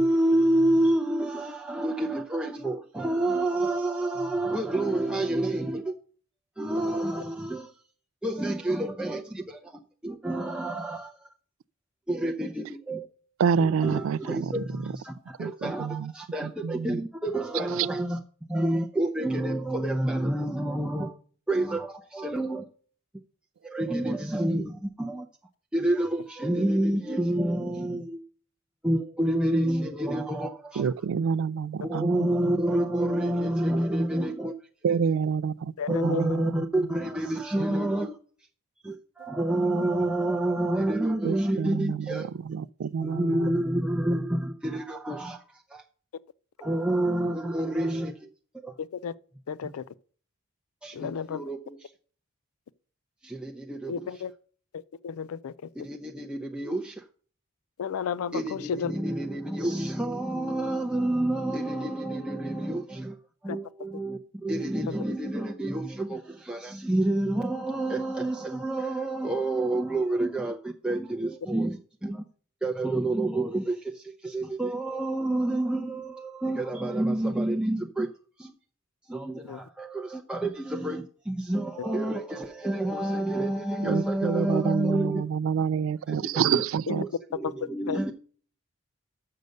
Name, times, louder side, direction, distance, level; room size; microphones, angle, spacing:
voice 1, 0.0-5.9 6.6-7.7 8.2-11.1 12.1-13.1 13.6-18.2 18.5-21.2 21.5-22.7 23.6-25.3 25.7-28.2 28.8-30.8 31.8-34.6 35.9-38.2 38.8-42.3 43.0-45.8 46.6-48.3 48.6-48.7 49.6-49.7 50.8-51.9 53.2-54.1 55.8-57.0 58.3-63.2 63.4-72.2 72.6-78.1 78.4-78.5 79.1-85.2 86.3-86.6 86.9-88.1, right 1 dB, 5° right, 0.5 m, -28 dB
voice 2, 13.4-15.0 15.4-16.1 16.4-17.0 17.5-17.9 30.8-32.5 34.8-35.7 36.0-36.6 41.2-43.6 83.8-87.0, right 6 dB, 65° right, 0.3 m, -28 dB
voice 3, 35.8-36.2 39.7-39.8 48.8-49.1 49.5-49.8 50.9-51.4 53.9-54.3 54.7-55.5 57.8-58.9 63.5-63.6 64.9-65.0 79.4-79.6 86.9-87.0 87.4-87.5 87.9-88.0, left 7 dB, 85° left, 0.4 m, -32 dB
6.7 x 6.6 x 6.3 m
head